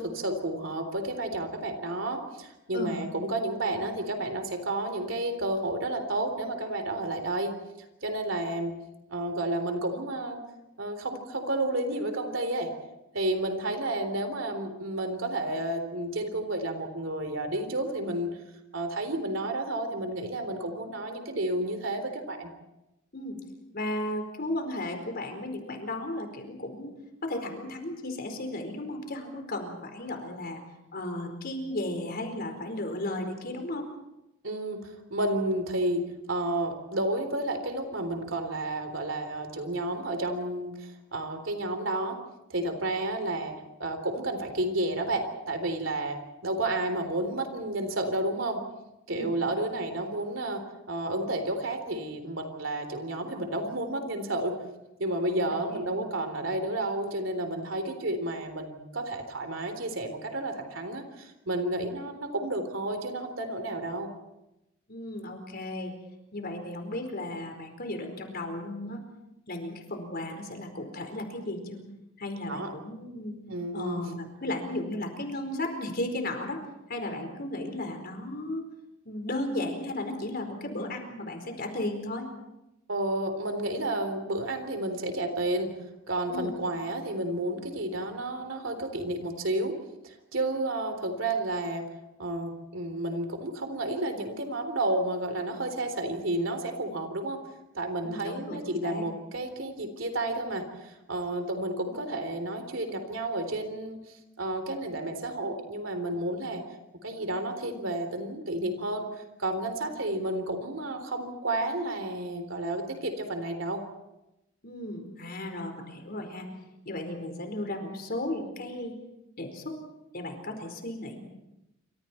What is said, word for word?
thực sự phù hợp với cái vai trò các bạn đó. Nhưng mà Ừ. cũng có những bạn á, thì các bạn đó sẽ có những cái cơ hội rất là tốt nếu mà các bạn đó ở lại đây. Cho nên là, ờ, gọi là, mình cũng, ơ, ờ, không không có lưu luyến gì với công ty ấy. Thì mình thấy là nếu mà mình có thể, ờ, trên cương vị là một người, ờ, đi trước thì mình, ờ, thấy gì mình nói đó thôi, thì mình nghĩ là mình cũng muốn nói những cái điều như thế với các bạn. Ừm, và cái mối quan hệ của bạn với những bạn đó là, kiểu, cũng có thể thẳng thắn chia sẻ suy nghĩ, đúng hông? Chứ hông có cần phải, gọi là, ờ, kiêng dè hay là phải lựa lời này kia, đúng hông? Ừm, mình thì, ờ, đối với lại cái lúc mà mình còn là, gọi là, trưởng nhóm ở trong, ờ, cái nhóm đó, thì thật ra á là, ờ, cũng cần phải kiêng dè đó bạn. Tại vì là đâu có ai mà muốn mất nhân sự đâu, đúng hông? Kiểu, Ừm. lỡ đứa này nó muốn, ơ, ờ, ứng tuyển chỗ khác thì mình là trưởng nhóm thì mình đâu có muốn mất nhân sự. Nhưng mà bây giờ Mình á mình đâu có hiểu. còn ở đây nữa đâu, cho nên là mình thấy cái chuyện mà mình có thể thoải mái chia sẻ một cách rất là thẳng thắn á, mình nghĩ nó nó cũng được thôi chứ nó hông tới nỗi nào đâu. Ừm, ô kê. Như vậy thì hổng biết là bạn có dự định trong đầu luôn á, là những cái phần quà nó sẽ là cụ thể là cái gì chưa? Hay là bạn Có. cũng ờ, Ừm. và với lại ví dụ như là cái ngân sách này kia kia nọ đó, hay là bạn cứ nghĩ là nó, ừm, đơn giản hay là nó chỉ là một cái bữa ăn mà bạn sẽ trả tiền thôi? Ờ, mình nghĩ là bữa ăn thì mình sẽ trả tiền, còn phần Ừm. quà á thì mình muốn cái gì đó nó nó hơi có kỷ niệm một xíu. Chứ, ơ, thực ra là, ờ, ừm, mình cũng không nghĩ là những cái món đồ mà, gọi là, nó hơi xa xỉ thì nó sẽ phù hợp, đúng hông? Tại mình Ừm, thấy đúng rồi, nó chính chỉ là xác. một cái cái dịp chia tay thôi mà. Ờ, tụi mình cũng có thể nói chuyện gặp nhau ở trên, ờ, các nền tảng mạng xã hội, nhưng mà mình muốn là một cái gì đó nó thiên về tính kỷ niệm hơn. Còn ngân sách thì mình cũng, ơ, không quá là, gọi là, tiết kiệm cho phần này đâu. Ừm, à, rồi mình hiểu rồi ha. Như vậy thì mình sẽ đưa ra một số những cái đề xuất để bạn có thể suy nghĩ.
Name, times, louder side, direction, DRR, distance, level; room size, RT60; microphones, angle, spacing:
voice 1, 0.0-7.5 8.0-8.7 9.1-10.4 10.8-12.7 13.1-18.4 18.7-22.5 34.4-36.0 36.3-42.2 42.5-43.5 43.8-48.6 49.1-50.6 50.9-54.5 55.0-64.1 72.5-72.7 73.5-74.0 82.9-85.7 86.1-89.7 90.0-91.8 92.2-97.4 97.7-104.0 104.4-106.6 107.0-109.1 109.4-113.8, right 1 dB, 65° right, 7 dB, 3.7 m, -31 dB
voice 2, 23.7-27.0 27.2-30.6 30.9-33.9 49.1-49.3 55.5-56.0 64.9-65.9 66.3-69.0 69.5-71.8 72.2-73.4 73.7-76.6 76.9-78.6 79.0-82.3 86.3-86.5 98.0-99.0 114.6-116.5 116.8-118.9 119.4-119.8 120.1-121.2, left 1 dB, 50° left, 5 dB, 4.6 m, -35 dB
28.0 x 26.0 x 4.5 m, 0.91 s
head